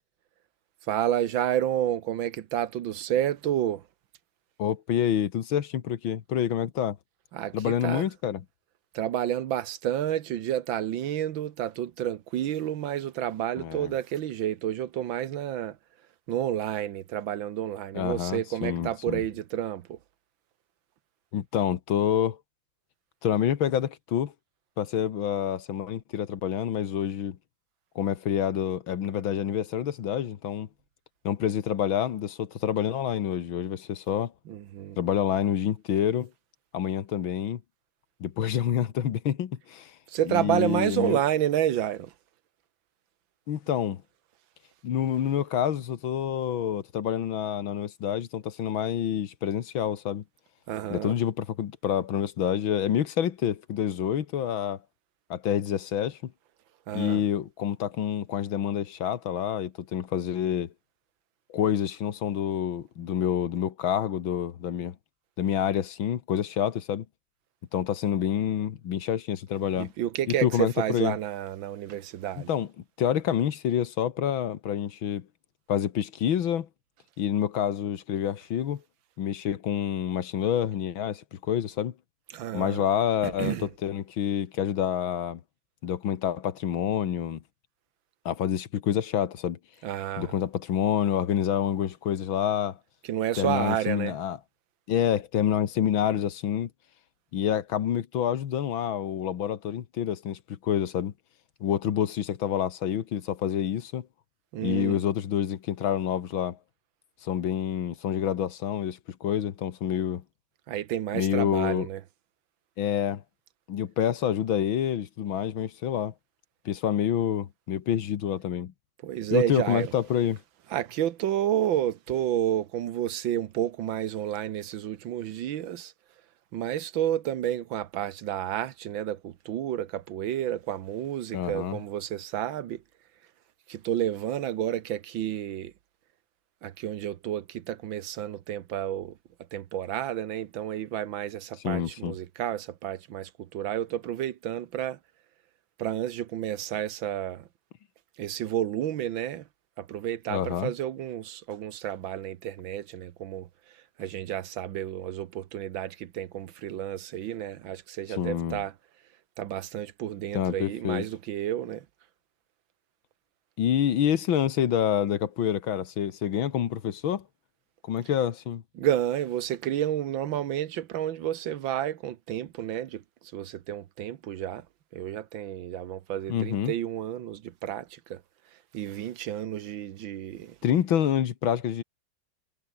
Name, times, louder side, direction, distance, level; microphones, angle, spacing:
voice 1, 0.9-3.8 7.3-8.1 8.9-15.8 16.3-20.0 34.5-35.0 40.1-42.1 50.7-51.1 56.9-57.2 69.8-72.5 82.3-82.9 83.2-83.7 89.8-90.3 93.0-94.2 104.5-105.0 110.7-112.0 119.0-119.9 120.7-125.9 126.5-132.8 133.7-135.7 136.6-139.2 139.5-145.0 145.8-147.5 148.2-149.5 149.8-153.5 154.0-158.7 159.4-161.9 168.8-173.0 173.3-174.7 174.9-178.2 178.7-180.6, right 11 dB, 75° right, 1.7 m, -30 dB
voice 2, 4.6-7.0 7.5-8.4 13.6-13.9 17.9-19.2 21.3-22.4 23.2-24.3 24.8-27.4 28.0-30.7 31.2-34.3 35.0-36.3 36.7-37.6 38.2-39.9 40.3-41.2 43.5-44.0 44.8-50.2 50.9-54.8 55.3-56.3 56.9-60.7 61.5-65.0 65.4-67.1 67.7-69.9 70.3-71.1 72.5-72.7 73.0-75.3 75.7-76.7 77.2-78.8 79.2-81.9 82.5-83.5 83.8-85.4 85.8-87.4 88.3-89.6 90.2-92.8 93.4-94.4 94.9-96.7 97.3-101.1 101.6-104.1 104.6-106.6 107.2-110.2 111.1-111.9 112.8-113.2 113.7-116.1 116.7-118.7 119.3-120.4 131.3-131.8 141.6-142.1 150.3-150.7 158.1-158.6 160.3-161.0 163.6-167.2 167.9-168.6 176.3-176.7 180.6-181.8, left 9 dB, 85° left, 2.1 m, -27 dB
omnidirectional pair, 2.2 m